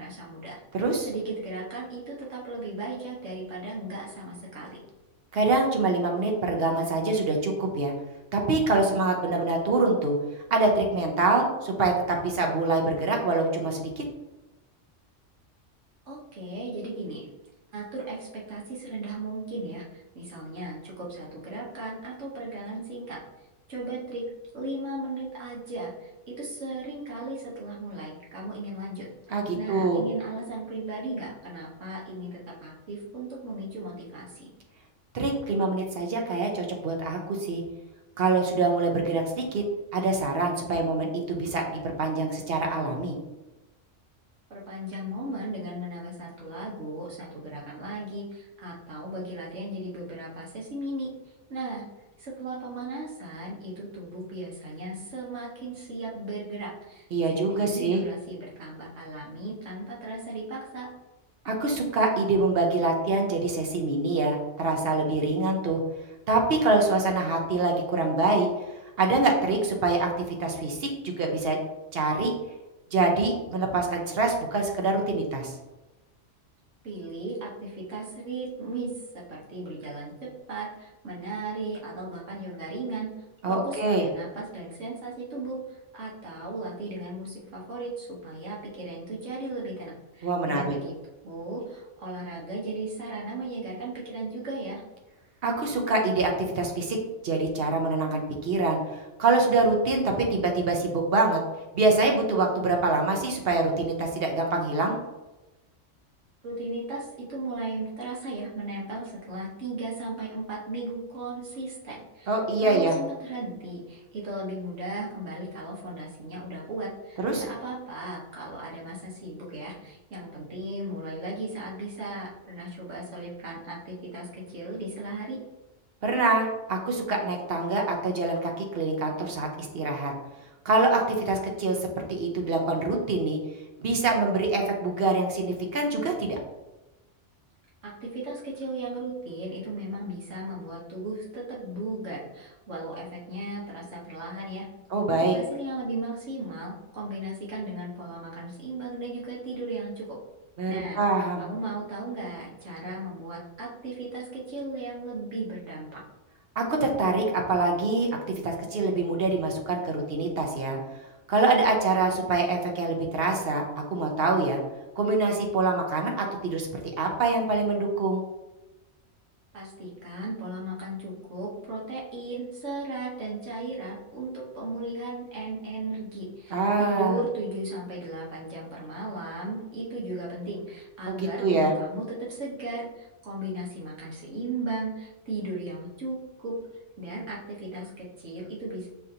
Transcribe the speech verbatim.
Terasa mudah. Terus? Sedikit gerakan itu tetap lebih baik ya daripada enggak sama sekali. Kadang cuma lima menit peregangan saja sudah cukup ya. Tapi kalau semangat benar-benar turun tuh, ada trik mental supaya tetap bisa mulai bergerak walau cuma sedikit? Oke, jadi gini, atur ekspektasi serendah mungkin ya. Misalnya cukup satu gerakan atau peregangan singkat. Coba trik lima menit aja. Itu sering kali setelah mulai, kamu ingin lanjut. Ah gitu. Nah, ingin alasan pribadi nggak kenapa ingin tetap aktif untuk memicu motivasi? Trik lima menit saja kayak cocok buat aku sih. Kalau sudah mulai bergerak sedikit, ada saran supaya momen itu bisa diperpanjang secara alami. Perpanjang momen dengan menambah satu lagu, satu gerakan lagi, atau bagi latihan jadi beberapa sesi mini. Nah, setelah pemanasan, itu tubuh biasanya semakin siap bergerak. Iya juga Jadi, sih. durasi bertambah alami tanpa terasa dipaksa. Aku suka ide membagi latihan jadi sesi mini ya, terasa lebih ringan tuh. Tapi kalau suasana hati lagi kurang baik, ada nggak trik supaya aktivitas fisik juga bisa cari jadi melepaskan stres bukan sekedar rutinitas? Pilih aktivitas ritmis seperti berjalan cepat, menari, atau bahkan yoga ringan. Fokus Oke, pada napas dan sensasi tubuh, atau latih dengan musik favorit supaya pikiran itu jadi lebih tenang. wah Dengan menarik. begitu, olahraga jadi sarana menyegarkan pikiran juga ya. Aku suka ide aktivitas fisik jadi cara menenangkan pikiran. Kalau sudah rutin tapi tiba-tiba sibuk banget, biasanya butuh waktu berapa lama sih supaya rutinitas tidak gampang hilang? Rutinitas itu mulai terasa ya menempel setelah tiga sampai empat minggu konsisten. Oh iya Kalau ya. sempat terhenti, itu lebih mudah kembali kalau fondasinya udah kuat. Terus Nggak apa-apa kalau ada masa sibuk ya. Yang penting mulai lagi saat bisa. Pernah coba selipkan aktivitas kecil di sela hari? pernah, aku suka naik tangga atau jalan kaki keliling kantor saat istirahat. Kalau aktivitas kecil seperti itu dilakukan rutin nih, bisa memberi efek bugar yang signifikan juga tidak? Aktivitas kecil yang rutin itu memang bisa membuat tubuh tetap bugar, walau efeknya terasa perlahan ya. Oh Untuk baik, hasil yang lebih maksimal, kombinasikan dengan pola makan seimbang dan juga tidur yang cukup. baru Nah, kamu paham. mau tahu nggak cara membuat aktivitas kecil yang lebih berdampak? Aku tertarik apalagi aktivitas kecil lebih mudah dimasukkan ke rutinitas ya. Kalau ada acara supaya efeknya lebih terasa, aku mau tahu ya, kombinasi pola makanan atau tidur seperti apa yang paling mendukung? Pastikan pola makan cukup, protein, serat, dan cairan untuk pemulihan dan energi. Tidur Ah, tujuh sampai delapan jam per malam itu juga penting oh agar gitu ya. tubuh kamu tetap segar. Kombinasi makan seimbang, tidur yang cukup, dan aktivitas kecil itu bisa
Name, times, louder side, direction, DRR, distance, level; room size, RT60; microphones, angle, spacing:
voice 1, 0.0-0.6 1.0-4.8 16.1-17.3 17.7-23.2 23.7-24.2 24.5-34.5 44.5-51.1 51.5-51.8 52.2-60.9 76.8-83.1 83.5-90.9 91.2-94.8 106.4-125.4 137.8-144.7 145.1-150.2 150.7-151.0 151.4-156.0 169.5-186.5 187.0-188.9, right 2 dB, 75° right, -4 dB, 1.5 m, -36 dB
voice 2, 0.7-1.1 5.3-7.9 8.3-10.2 10.5-14.0 29.3-30.0 35.1-37.6 38.2-39.6 39.9-43.2 57.1-58.0 61.4-65.8 66.3-68.5 69.0-71.6 71.9-72.3 72.9-75.5 83.4-84.1 90.2-90.7 95.4-97.0 97.2-98.8 99.2-101.4 101.7-105.0 112.3-113.0 117.2-117.4 126.0-130.1 130.6-131.8 132.1-133.4 133.8-136.4 144.9-145.4 150.6-151.5 156.6-160.8 161.3-164.6 165.0-166.7 167.0-168.2 176.5-177.2 181.1-181.7, right 3 dB, 55° right, 2 dB, 0.9 m, -25 dB
5.6 x 2.5 x 2.8 m, 1.0 s
omnidirectional pair, 1.3 m